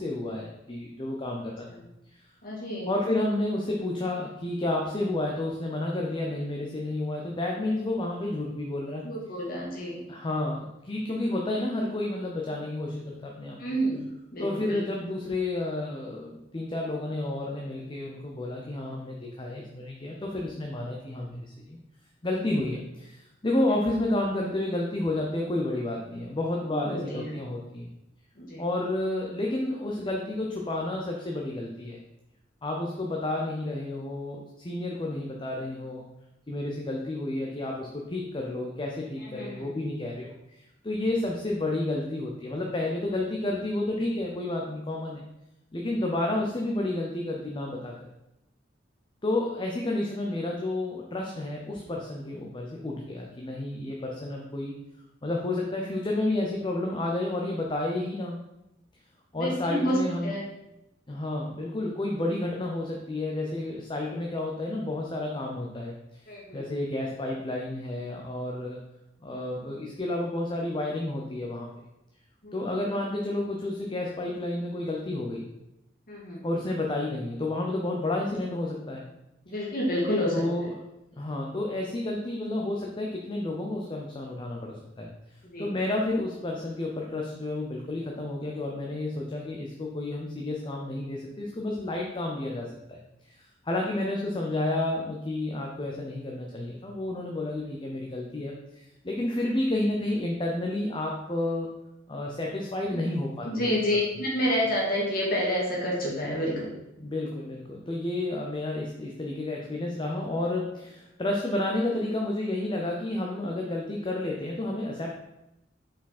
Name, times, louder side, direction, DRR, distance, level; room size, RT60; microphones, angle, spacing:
voice 1, 0.0-1.8 2.1-2.2 2.9-9.0 10.1-13.6 14.4-21.8 22.2-27.9 28.6-32.0 32.6-36.0 36.5-45.2 45.7-47.9 49.2-54.7 55.2-58.4 59.3-60.3 61.1-65.9 66.5-68.8 69.2-71.7 72.5-75.4 76.4-79.0 80.3-80.7 81.2-85.1 85.6-93.0 93.3-101.7 102.1-103.7 107.0-115.1, left 1 dB, 25° left, 0 dB, 0.7 m, -31 dB
voice 2, 2.4-2.9 9.0-10.0 13.6-14.8 26.6-27.4 28.4-28.6 39.2-39.7 59.3-60.4 66.3-66.8 72.4-72.7 76.1-76.4 79.5-80.7 85.4-85.7 102.9-103.1 103.4-106.7, equal, 50° left, -4 dB, 2.2 m, -29 dB
5.8 x 5.0 x 4.2 m, 0.89 s
head